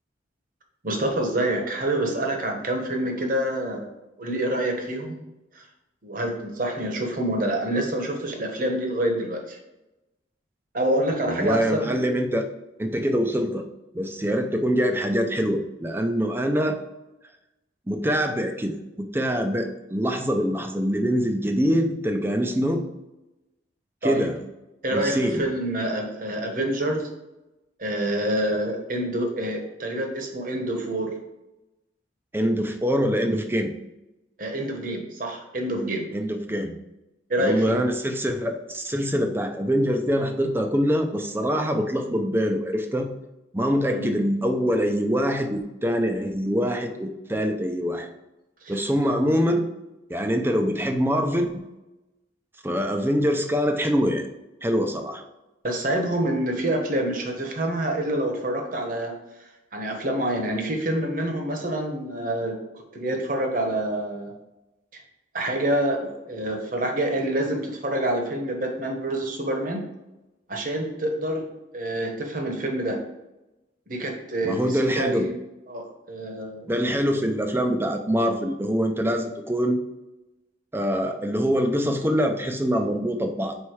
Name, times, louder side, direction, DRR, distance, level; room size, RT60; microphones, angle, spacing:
voice 1, 0.8-3.9 4.2-5.2 5.5-5.6 6.0-9.6 10.7-12.0 24.0-24.3 24.8-27.1 27.8-31.1 34.4-36.1 37.3-37.8 43.9-44.1 48.6-48.7 55.6-59.1 59.7-62.6 62.9-64.3 64.9-65.0 65.3-69.8 70.5-71.5 71.7-73.0 73.9-75.3 75.7-76.7, right 1 dB, 45° right, 2 dB, 1.1 m, -27 dB
voice 2, 11.3-12.4 12.8-13.6 13.9-16.8 17.9-22.8 24.0-24.4 24.9-25.5 32.3-33.7 36.1-36.8 37.4-43.1 43.5-48.1 48.7-49.7 50.1-51.6 52.6-54.3 54.6-55.2 74.4-75.3 76.7-79.8 80.7-83.6, equal, 10° right, 5 dB, 0.5 m, -24 dB
4.8 x 4.3 x 4.6 m, 0.99 s
head